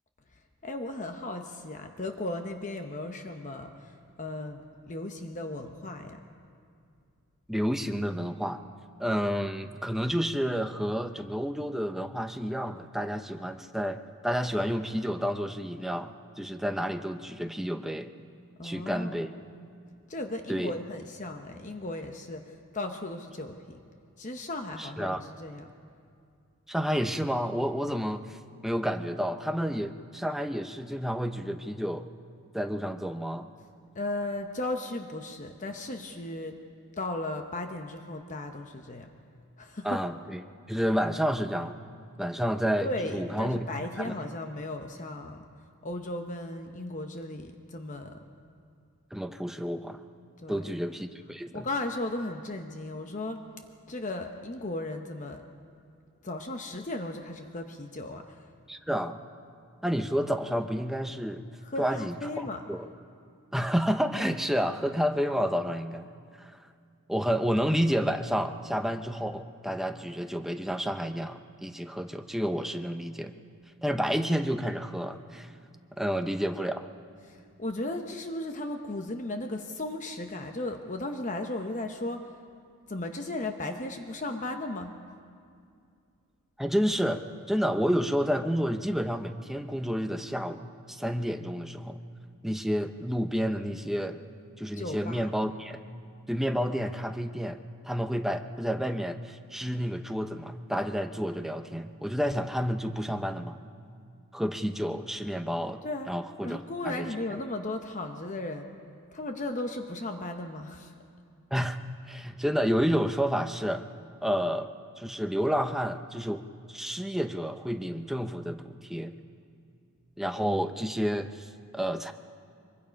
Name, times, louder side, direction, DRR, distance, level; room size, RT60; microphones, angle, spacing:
voice 1, 0.6-6.2 18.6-19.2 19.5-19.7 20.1-23.8 24.2-25.7 33.9-36.6 37.0-39.1 39.6-40.0 42.8-45.4 45.8-48.2 50.4-50.6 51.5-53.4 53.9-55.4 56.2-58.4 61.7-62.6 77.3-82.3 82.9-85.0 94.8-95.3 105.8-106.1 106.4-108.7 109.1-110.9, left 2 dB, 35° left, 5 dB, 0.9 m, -36 dB
voice 2, 7.5-8.6 9.0-18.1 18.6-19.3 20.5-20.8 24.8-25.2 26.7-32.1 32.5-33.5 39.8-41.8 42.2-43.6 44.0-44.1 49.1-50.0 50.5-51.7 58.7-59.2 59.8-61.5 61.8-62.9 63.5-66.1 66.4-66.7 67.1-73.3 73.8-75.5 76.0-76.9 86.6-92.0 92.4-94.2 94.6-95.8 96.3-103.6 104.3-105.8 106.1-107.1 111.5-113.9 114.2-114.7 115.0-116.4 116.7-119.1 120.2-122.1, equal, ahead, 6 dB, 0.7 m, -30 dB
24.0 x 23.0 x 5.2 m, 2.3 s
head